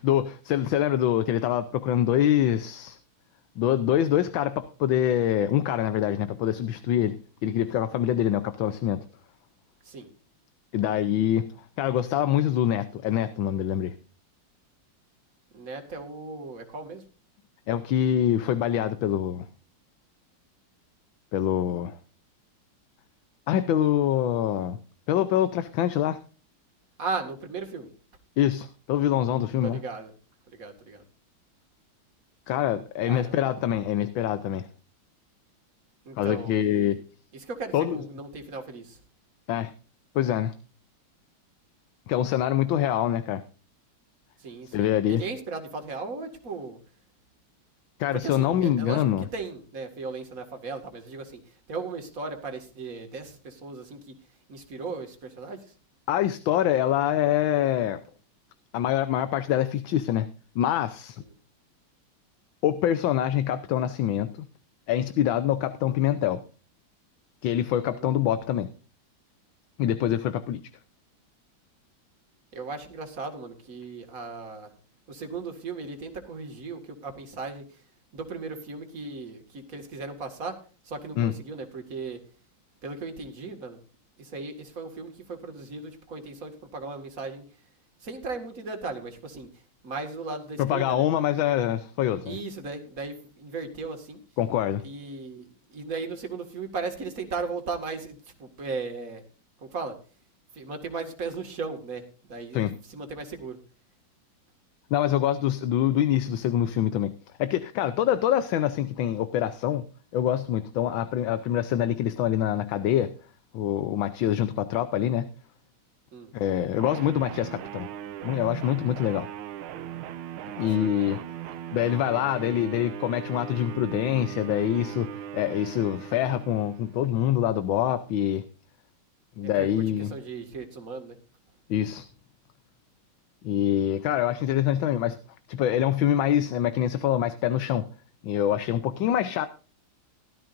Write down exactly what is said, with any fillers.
Do, você, você lembra do que ele tava procurando dois. do- Dois, dois caras pra poder. Um cara, na verdade, né? Pra poder substituir ele. Ele queria ficar com a família dele, né? O Capitão Nascimento. Sim. E daí. Cara, eu gostava muito do Neto. É Neto o nome dele, lembrei. Neto é o. É qual mesmo? É o que foi baleado pelo. Pelo. Ai, pelo. Pelo, pelo traficante lá. Ah, no primeiro filme. Isso, pelo vilãozão do filme, Tô né? ligado, tô ligado, tô ligado. Cara, é Cara, inesperado também. É inesperado também. Por causa então. que. Isso que eu quero dizer Todos. com não tem final feliz. É, pois é, né? Que é um cenário muito real, né, cara? Sim, Você sim. vê E ali. é inspirado em fato real ou é tipo. Cara, Porque se eu não assim, me é é lógico que engano. tem, né, violência na favela e tal, mas eu digo assim, tem alguma história parecida dessas pessoas assim que inspirou esses personagens? A história, ela é. A maior, maior parte dela é fictícia, né? Mas o personagem Capitão Nascimento é inspirado no Capitão Pimentel, que ele foi o capitão do B O P também. E depois ele foi pra política. Eu acho engraçado, mano, que a... o segundo filme ele tenta corrigir o que a mensagem do primeiro filme que, que, que eles quiseram passar, só que não Hum. conseguiu, né? Porque, pelo que eu entendi, mano, isso aí, esse foi um filme que foi produzido tipo, com a intenção de propagar uma mensagem, sem entrar muito em detalhe, mas tipo assim, mais do lado da esquerda, Propagar né? uma, mas é, foi outra, né? Isso, daí, daí inverteu assim. Concordo. E, e daí no segundo filme parece que eles tentaram voltar mais, tipo, é, como fala? Fi- Manter mais os pés no chão, né? Daí Sim. se manter mais seguro. Não, mas eu gosto do, do, do início do segundo filme também. É que, cara, toda, toda a cena assim que tem operação, eu gosto muito. Então, a, pri- a primeira cena ali que eles estão ali na, na cadeia, o, o Matias junto com a tropa ali, né? Hum. É, eu gosto muito do Matias Capitão. Hum, Eu acho muito, muito legal. E daí ele vai lá, daí ele, daí ele comete um ato de imprudência, daí isso, é, isso ferra com, com todo mundo lá do B O P. E Repercute daí. questão de direitos humanos, né? Isso. E, cara, eu acho interessante também, mas, tipo, ele é um filme mais, é, que nem você falou, mais pé no chão. E eu achei um pouquinho mais chato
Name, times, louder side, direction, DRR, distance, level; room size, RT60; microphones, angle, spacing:
voice 1, 0.0-3.0 3.6-7.2 7.4-9.0 10.7-11.5 11.8-14.0 17.7-19.5 21.3-22.0 23.5-24.8 25.1-26.2 28.4-29.8 32.5-34.7 36.2-37.0 37.7-38.0 39.5-39.7 40.1-40.5 42.1-43.4 44.7-45.2 48.0-49.3 56.1-58.0 58.7-60.3 60.5-61.2 62.6-64.3 64.9-66.4 67.4-68.7 69.8-70.6 81.2-81.3 90.6-92.4 94.4-94.8 102.5-102.7 104.9-107.1 107.4-109.9 110.1-113.1 113.5-115.3 116.3-117.9 118.2-119.3 120.6-121.2 121.7-128.5 129.4-130.1 131.7-132.1 133.4-135.2 135.5-137.9 138.2-139.5, left 11 dB, 75° left, 11 dB, 1.4 m, -25 dB
voice 2, 15.5-17.0 27.0-27.9 29.6-30.1 30.5-31.0 33.1-33.4 36.1-37.0 37.3-39.0 44.4-46.8 48.1-54.1 54.5-55.7 61.2-61.3 67.8-68.2 72.5-74.7 75.1-77.8 78.1-80.6 80.8-82.2 82.8-83.8 84.2-87.4 88.0-89.5 89.8-91.1 92.2-94.2 94.8-95.4 95.7-99.2 99.6-100.0 100.5-102.0 102.3-103.6 116.1-116.3 120.4-120.9 129.6-131.2, right 4 dB, 45° right, 4 dB, 2.3 m, -37 dB
sound 1, 116.8-127.0, right 10 dB, 90° right, 1.6 m, -39 dB
17.0 x 13.0 x 2.6 m, 0.36 s
omnidirectional pair, 2.3 m